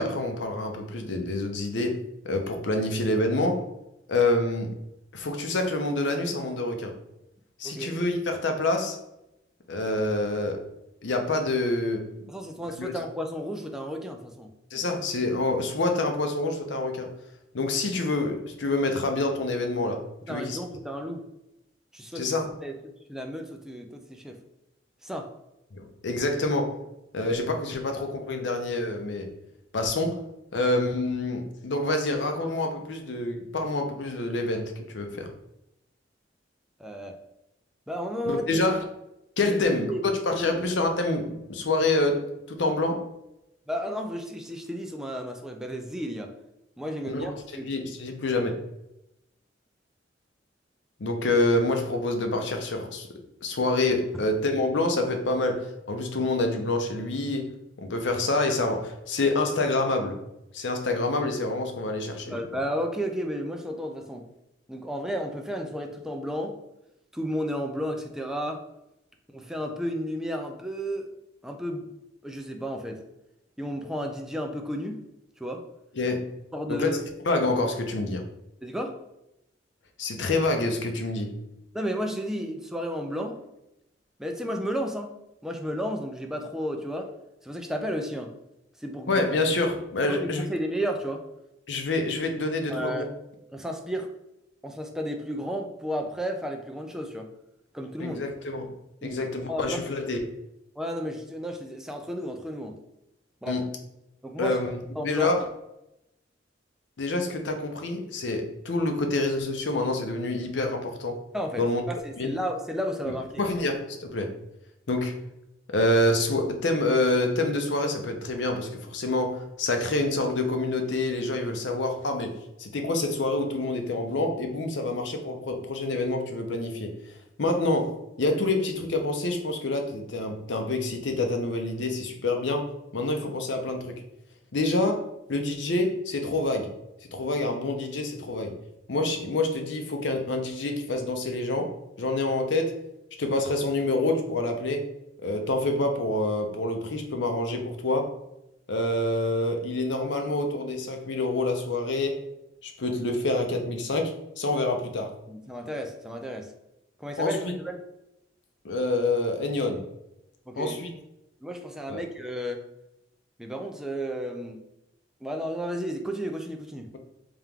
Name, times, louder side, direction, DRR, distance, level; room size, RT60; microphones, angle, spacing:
voice 1, 0.0-2.0 2.2-3.6 4.1-4.7 5.1-6.9 7.6-9.0 9.7-10.6 11.0-12.3 12.8-12.9 14.7-17.1 17.5-20.0 20.3-20.6 22.1-22.5 25.7-26.8 27.1-29.3 29.7-30.2 30.5-35.3 38.3-38.8 39.4-43.0 47.1-47.3 47.6-48.6 51.0-53.1 53.4-60.2 60.5-62.4 75.9-76.3 76.7-76.9 77.2-78.2 80.0-81.3 89.1-90.5 91.7-93.1 98.0-98.7 99.0-100.2 103.5-103.7 104.4-105.5 107.0-111.2 111.6-111.8 112.2-112.3 113.4-114.4 114.9-115.2 115.7-122.3 122.6-126.9 127.4-132.7 132.9-133.9 134.5-135.0 135.3-136.7 137.1-138.5 138.9-141.7 142.0-142.8 143.2-144.9 145.2-148.1 148.7-152.2 152.6-155.1 157.2-157.5 158.6-159.8 160.6-160.9 161.9-162.0, left 2 dB, 75° left, 5 dB, 0.6 m, -27 dB
voice 2, 7.6-8.0 12.3-14.5 20.3-21.2 21.9-22.3 22.6-22.8 23.1-24.4 25.0-25.3 36.8-37.2 37.9-38.4 39.4-40.0 40.4-40.6 43.7-46.3 46.8-47.8 62.3-64.2 64.7-66.6 67.1-68.6 69.3-71.1 71.4-71.9 72.2-73.0 73.6-75.0 75.4-75.6 76.5-77.0 78.6-79.0 81.7-83.4 84.2-85.1 85.4-87.1 87.4-88.3 88.8-89.2 90.1-91.3 92.7-93.1 93.5-94.1 94.6-97.3 97.7-98.2 99.0-99.2 99.5-100.1 100.8-102.8 103.4-103.6 104.2-104.6 105.0-105.3 111.3-113.4 155.3-156.5 157.0-157.8 160.5-160.8 161.4-162.6 163.4-164.6 165.2-166.9, equal, 5° right, 3 dB, 0.4 m, -33 dB
3.5 x 2.9 x 3.5 m, 0.87 s
head